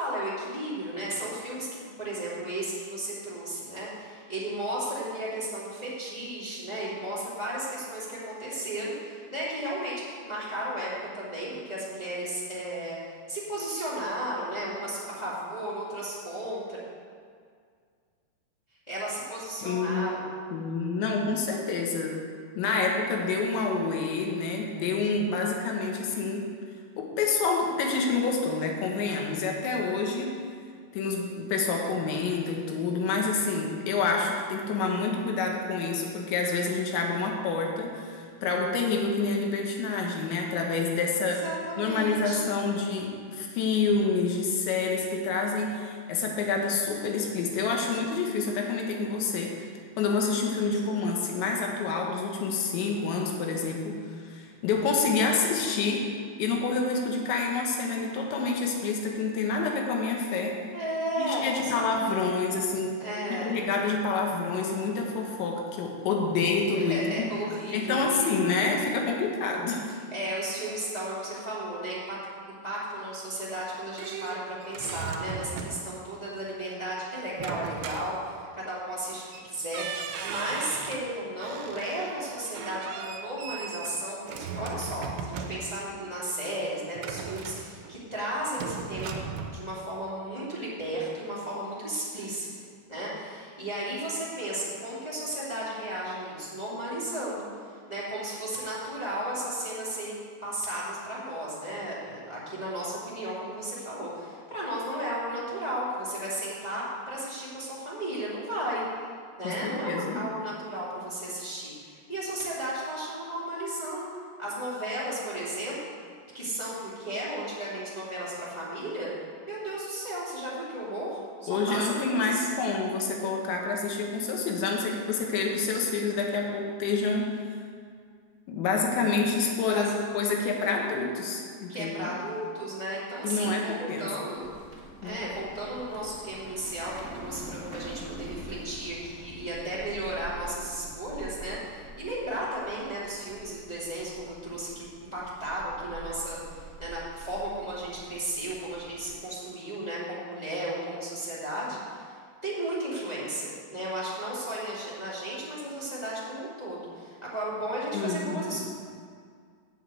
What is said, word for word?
fala, é o equilíbrio, né? São filmes que, por exemplo, esse que você trouxe, né? Ele mostra ali a questão do fetiche, né? Ele mostra várias questões que aconteceram, né? Que realmente marcaram época também, porque as mulheres é, se posicionaram, né? Umas a favor, outras contra. Elas se posicionaram. Não, com certeza. Na época deu uma auê, né? Deu um, basicamente assim, o pessoal do petista não gostou, né? Convenhamos. E até hoje tem os, o pessoal comenta e tudo, mas assim, eu acho que tem que tomar muito cuidado com isso, porque às vezes a gente abre uma porta para algo terrível que nem a libertinagem, né? Através dessa normalização de filmes, de séries que trazem essa pegada super explícita. Eu acho muito difícil, eu até comentei com você, quando eu vou assistir um filme de romance mais atual, dos últimos cinco anos, por exemplo, de eu conseguir assistir e não correr o risco de cair numa cena ali totalmente explícita que não tem nada a ver com a minha fé, é, e cheia de palavrões, assim, é. Obrigada de palavrões e muita fofoca, que eu odeio tudo isso. É, é então, assim, né, fica complicado. É, os filmes estão, como você falou, né, impactam na sociedade quando a gente para para pensar, né, nessa questão toda da liberdade. É legal, legal, cada um assiste o que quiser, mas, querendo ou não, leva a sociedade para uma normalização. Olha só, se a gente pensar nas séries, né, nos filmes que trazem esse tema de uma forma muito liberta, de uma forma muito explícita, né? E aí você pensa, como que a sociedade reage a isso? Normalizando, né? Como se fosse natural essas cenas serem passadas para nós, né? Aqui na nossa opinião, como você falou. Para nós não é algo natural, que você vai sentar para assistir com a sua família, não vai, né? Não é algo natural para você assistir. E a sociedade está achando normalizando. As novelas, por exemplo, que são, que eram antigamente novelas para a família, meu Deus do céu, você já viu que horror? Hoje não tem mais como você colocar para assistir com seus filhos, a não ser que você queira que seus filhos daqui a pouco estejam basicamente explorando coisa que é para adultos. Que é para adultos, né? Então, assim, não é voltando, é, voltando no nosso tempo inicial, para a gente poder refletir aqui e até melhorar nossas escolhas, né? E lembrar também, né, dos filmes e dos desenhos, como eu trouxe, que impactaram aqui na nossa, né, na forma como a gente cresceu, como a gente se construiu, né, como mulher ou como sociedade, tem muita influência, né? Eu acho que não só na gente, mas na sociedade como um todo. Agora, o bom é a gente fazer coisas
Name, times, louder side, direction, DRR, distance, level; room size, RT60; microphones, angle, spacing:
voice 1, 0.0-16.8 18.9-20.2 21.6-21.7 41.2-42.6 50.9-51.2 60.7-62.2 63.0-63.6 66.7-68.4 69.9-72.2 72.6-92.5 92.9-97.5 97.9-108.8 109.4-114.1 114.4-115.7 116.3-119.1 119.5-122.5 129.7-129.9 131.7-134.5 135.0-152.1 152.4-158.6, right 1 dB, 20° left, -8 dB, 1.1 m, -34 dB
voice 2, 19.6-20.1 20.5-22.2 22.6-26.4 27.0-30.3 30.9-41.4 41.8-49.5 50.0-54.0 54.3-56.1 56.4-60.6 61.2-62.9 63.3-67.0 67.7-69.8 109.4-110.2 121.5-127.3 128.5-132.1 133.2-134.1 135.0-135.2 157.9-158.6, left 4 dB, 90° left, 1 dB, 3.6 m, -28 dB
sound 1, 73.5-76.0 77.4-78.7 79.3-79.5 79.7-81.1 81.4-85.9 87.0-88.1 88.5-89.5, right 6 dB, 85° right, 2.9 m, -38 dB
sound 2, 134.4-149.1, right 2 dB, 35° right, 0.9 m, -45 dB
7.9 x 7.5 x 8.2 m, 2.1 s
omnidirectional pair, 5.0 m